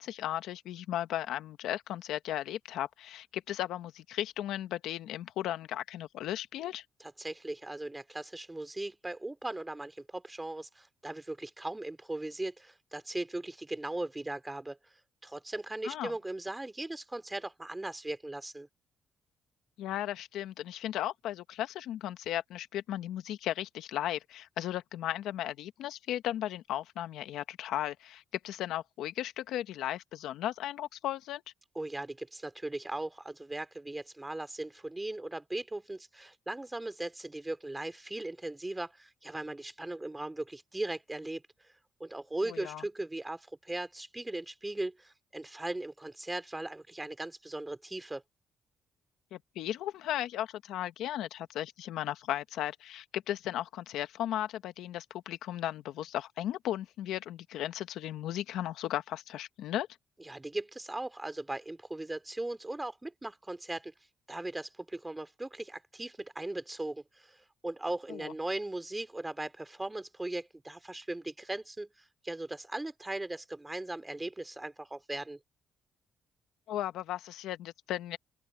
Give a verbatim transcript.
einzigartig, wie ich mal bei einem Jazzkonzert ja erlebt habe. Gibt es aber Musikrichtungen, bei denen Impro dann gar keine Rolle spielt? Tatsächlich, also in der klassischen Musik, bei Opern oder manchen Popgenres, da wird wirklich kaum improvisiert. Da zählt wirklich die genaue Wiedergabe. Trotzdem kann die Ah, Stimmung im Saal jedes Konzert auch mal anders wirken lassen. ja, das stimmt. Und ich finde auch bei so klassischen Konzerten spürt man die Musik ja richtig live. Also das gemeinsame Erlebnis fehlt dann bei den Aufnahmen ja eher total. Gibt es denn auch ruhige Stücke, die live besonders eindrucksvoll sind? Oh ja, die gibt's natürlich auch. Also Werke wie jetzt Mahlers Sinfonien oder Beethovens langsame Sätze, die wirken live viel intensiver, ja, weil man die Spannung im Raum wirklich direkt erlebt. Und auch Oh ruhige ja. Stücke wie Afro Perz, Spiegel in Spiegel entfallen im Konzert, weil wirklich eine ganz besondere Tiefe. Ja, Beethoven höre ich auch total gerne tatsächlich in meiner Freizeit. Gibt es denn auch Konzertformate, bei denen das Publikum dann bewusst auch eingebunden wird und die Grenze zu den Musikern auch sogar fast verschwindet? Ja, die gibt es auch. Also bei Improvisations- oder auch Mitmachkonzerten, da wird das Publikum oft wirklich aktiv mit einbezogen. Und auch in der Oh. neuen Musik oder bei Performance-Projekten, da verschwimmen die Grenzen, ja, so dass alle Teile des gemeinsamen Erlebnisses einfach auch werden. Oh, aber was ist denn jetzt, wenn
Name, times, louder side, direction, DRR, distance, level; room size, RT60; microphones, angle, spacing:
voice 1, 0.0-6.8 15.8-16.1 19.8-31.4 42.4-42.8 49.3-59.9 68.1-68.3 76.7-78.2, left 12 dB, 85° left, 1.3 m, -36 dB
voice 2, 7.2-14.9 15.2-18.7 31.7-41.4 42.0-48.2 60.2-63.9 64.3-75.4, right 2 dB, 15° right, 2.8 m, -38 dB
open air
cardioid pair, 90°, 0 cm